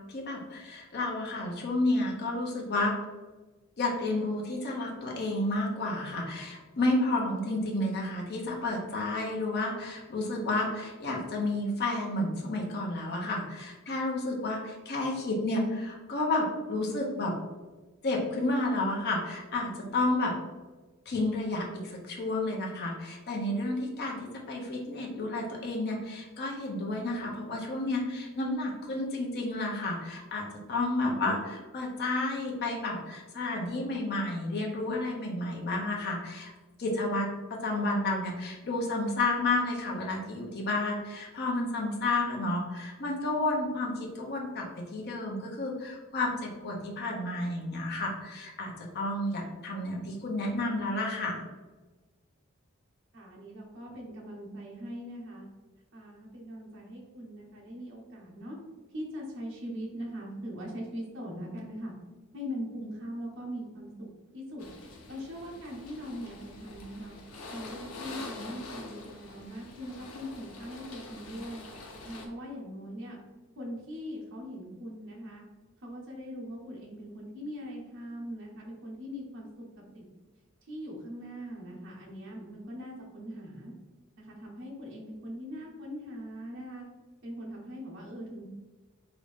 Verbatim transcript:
ที่แบบเราอะค่ะช่วงเนี้ยก็รู้สึกว่าอยากเรียนรู้ที่จะรักตัวเองมากกว่าค่ะไม่พร้อมจริงๆเลยนะคะที่จะเปิดใจหรือว่ารู้สึกว่าอยากจะมีแฟนเหมือนสมัยก่อนแล้วอะค่ะแค่รู้สึกว่าแค่คิดเนี่ยก็แบบรู้สึกแบบเจ็บขึ้นมาแล้วอะค่ะอาจจะต้องแบบทิ้งระยะอีกสักช่วงเลยนะคะแต่ในเรื่องที่การที่จะไปฟิตเนสดูแลตัวเองเนี่ยก็เห็นด้วยนะคะเพราะว่าช่วงเนี้ย น้ำหนักขึ้นจริงๆล่ะค่ะอาจจะต้องแบบว่าเปิดใจไปแบบสถานที่ใหม่ๆเรียนรู้อะไรใหม่ๆบ้างอะค่ะกิจวัตรประจำวันเราเนี่ยดูซ้ำซากมากเลยค่ะเวลาที่อยู่ที่บ้านพอมันซ้ำซากอะเนาะมันก็วนความคิดก็วนกลับไปที่เดิมก็คือความเจ็บปวดที่ผ่านมาอย่างเงี้ยค่ะอาจจะต้องอยากทำอย่างที่คุณแนะนำแล้วล่ะค่ะ ค่ะอันนี้เราก็เป็นกำลังใจให้นะคะอ่าเป็นกำลังใจให้คุณนะคะได้มีโอกาสเนาะที่จะใช้ชีวิตนะคะถือว่าใช้ชีวิตโสดแล้วกันค่ะให้มันคุ้มค่าแล้วก็มีความสุขที่สุดเราเชื่อว่าการที่เรามีอะไรทำนะคะมันจะช่วยให้เรามั่นใจในตัวเรามากขึ้นแล้วก็เป็นคุณค่าให้ตัวเองด้วยนะคะเพราะว่าอย่างน้อยเนี่ยคนที่เขาเห็นคุณนะคะเขาก็จะได้รู้ว่าคุณเองเป็นคนที่มีอะไรทำนะคะเป็นคนที่มีความสุขกับสิ่ง ที่อยู่ข้างหน้านะคะอันเนี้ยมันก็น่าจะค้นหานะคะทำให้คุณเองเป็นคนที่น่าค้นหานะคะเป็นคนทำให้แบบว่าเออถึง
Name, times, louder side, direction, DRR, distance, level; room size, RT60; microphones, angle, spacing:
voice 1, 0.0-2.9 3.8-17.3 18.0-20.3 21.1-36.5 36.8-51.4, left 2 dB, 50° left, -1 dB, 0.7 m, -31 dB
voice 2, 53.1-55.5 55.9-58.6 58.9-61.9 62.3-64.1 64.3-64.6 65.1-67.2 67.5-71.7 72.0-73.2 73.6-75.4 75.8-79.7 79.9-80.0 80.7-83.7 84.2-86.8 87.2-88.5, equal, 65° right, -2 dB, 1.0 m, -41 dB
sound 1, 64.6-72.3, left 3 dB, 90° left, 0.7 m, -45 dB
3.9 x 2.6 x 3.5 m, 1.2 s
head